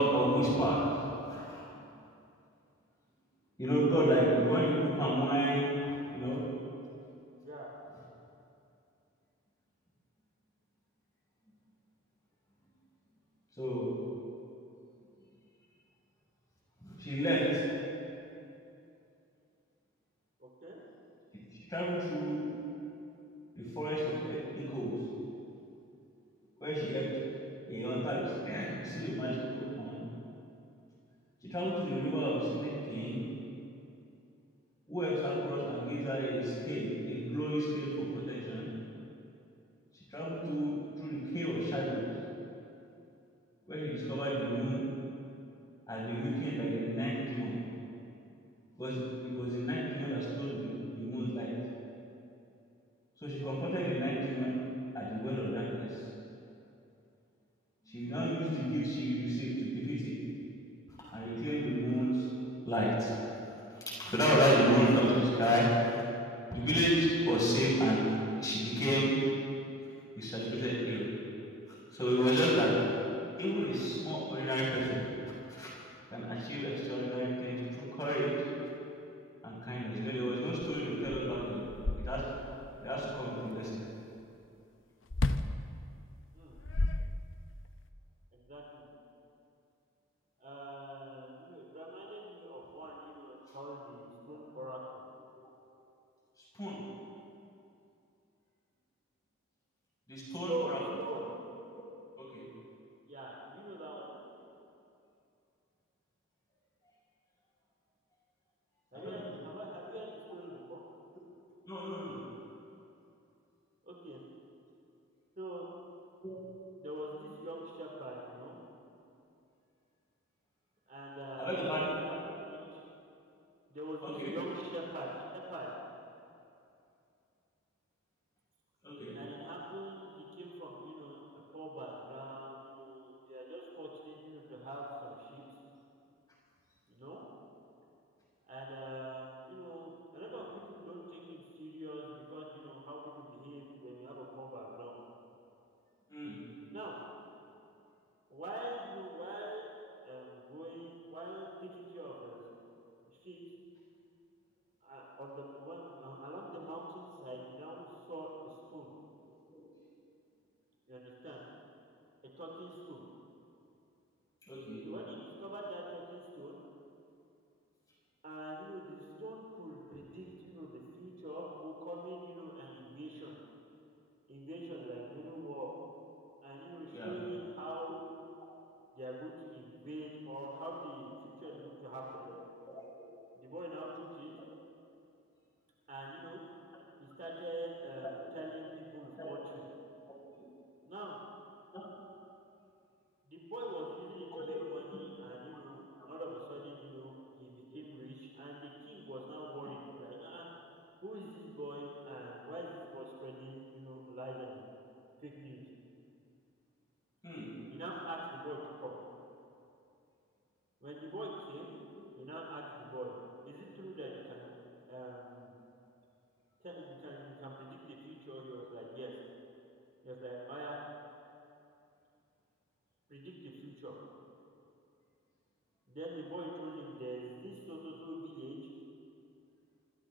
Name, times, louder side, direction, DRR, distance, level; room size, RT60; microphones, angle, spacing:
voice 1, 0.0-1.7 3.6-6.4 13.6-13.9 16.8-17.6 21.7-22.4 23.5-25.0 26.6-27.1 27.7-30.1 31.4-33.3 34.9-38.7 39.9-42.0 43.7-44.8 45.9-47.6 48.8-51.5 53.2-54.6 54.9-56.1 57.9-60.2 61.0-62.3 62.6-63.2 63.7-66.0 66.5-69.1 70.2-71.1 71.7-72.7 73.4-75.8 76.1-77.6 77.9-78.5 79.4-81.7 82.0-82.2 82.8-83.8 96.5-96.8 100.1-100.8 102.2-102.5 108.9-109.3 111.6-112.2 116.2-116.4 121.4-121.9 124.0-124.3 128.8-129.2 146.1-146.4 159.5-159.6 164.5-164.8 176.9-177.1 182.7-182.8 189.2-189.3 191.7-191.8 194.3-194.6 196.0-196.1 207.2-207.5, equal, 15° left, -5 dB, 6.6 m, -32 dB
voice 2, 20.4-20.8 86.3-86.5 88.3-88.8 90.4-95.0 100.3-101.3 103.1-104.1 108.9-110.8 113.8-114.2 115.4-115.7 116.8-118.6 120.9-122.8 123.7-125.7 129.1-131.2 131.5-135.4 136.9-137.2 138.4-145.0 146.7-147.0 148.3-149.7 150.0-152.4 153.2-153.4 154.8-158.9 160.9-161.4 162.4-163.0 164.8-166.6 168.2-173.4 174.3-175.7 176.4-178.0 179.0-182.3 183.3-184.3 185.9-186.4 187.0-189.6 190.8-191.2 193.3-195.8 196.1-200.5 201.0-204.7 205.2-205.6 207.7-209.0 210.8-211.8 212.2-213.2 213.4-214.5 214.9-215.6 216.6-219.1 220.0-220.8 223.1-223.9 225.9-228.6, right 1 dB, 40° right, -2 dB, 2.9 m, -45 dB
sound 1, 80.6-80.7 81.0-82.5 85.1-85.6 86.4-87.6, left 2 dB, 65° left, 0.9 m, -32 dB
26.5 x 26.0 x 3.9 m, 2.6 s
head